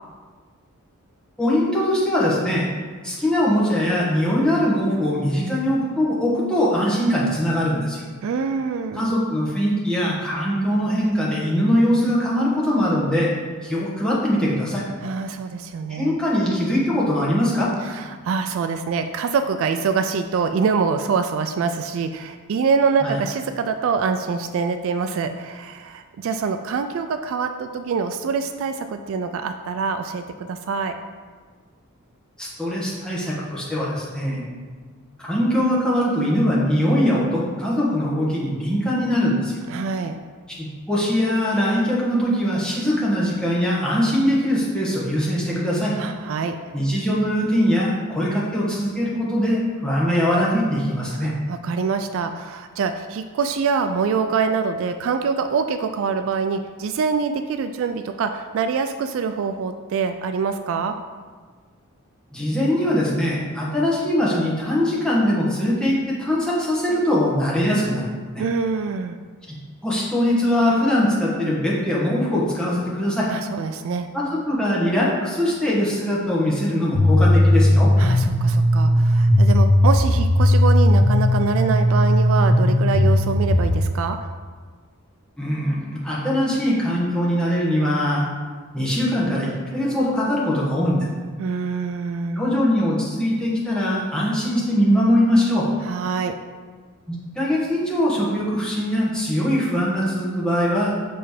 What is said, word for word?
ポイントとしてはですね、好きなおもちゃや匂いのある毛布を身近に置くと置くと安心感につながるんですよ。うーん。家族の雰囲気や環境の変化で犬の様子が変わることもあるので、気を配ってみてください。ああ、そうですよね。変化に気づいたことはありますか？ああ、そうですね。家族が忙しいと犬もそわそわしますし、家の中がはい。静かだと安心して寝ています。じゃあその環境が変わった時のストレス対策っていうのがあったら教えてください。ストレス対策としてはですね、環境が変わると犬は匂いや音、家族の動きに敏感になるんですよ。はい。引っ越しや来客の時は静かな時間や安心できるスペースを優先してください。はい。日常のルーティンや声かけを続けることで不安が和らげていきますね。わかりました。じゃあ引っ越しや模様替えなどで環境が大きく変わる場合に事前にできる準備とかなりやすくする方法ってありますか？事前にはですね、新しい場所に短時間でも連れて行って探索させると慣れやすくなるんでうーね。ん。引っ越し当日は普段使っているベッドや毛布を使わせてください。あ、そうですね。家族がリラックスしている姿を見せるのも効果的ですよ。あ、そっかそっか。えでも、もし引っ越し後になかなか慣れない場合にはどれくらい様子を見ればいいですか？うん、新しい環境に慣れるにはにしゅうかんかんからいっかげつほどかかることが多いんだ。うーん。徐々に落ち着いてきたら安心して見守りましょう。はーい。いっかげつ以上食欲不振や強い不安が続く場合は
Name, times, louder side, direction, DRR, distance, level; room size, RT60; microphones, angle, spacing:
voice 1, 1.4-2.7 3.0-8.0 8.9-13.3 13.6-14.8 15.9-17.7 23.0-23.2 32.4-34.4 35.2-39.6 40.6-46.0 46.7-51.3 62.3-68.1 68.3-68.4 69.8-73.3 74.1-77.9 85.4-88.2 88.7-91.1 92.3-95.7 97.1-100.9, equal, 5° left, -6 dB, 1.3 m, -21 dB
voice 2, 8.2-9.2 15.0-16.2 17.8-30.9 39.7-40.2 46.0-46.6 51.2-61.0 68.4-69.2 73.3-74.1 78.0-84.3 91.4-92.5 95.8-96.3, right 5 dB, 60° right, 8 dB, 0.3 m, -25 dB
sound 1, 76.9-83.8, left 1 dB, 50° left, 0.7 m, -17 dB
6.8 x 3.3 x 5.0 m, 1.5 s
head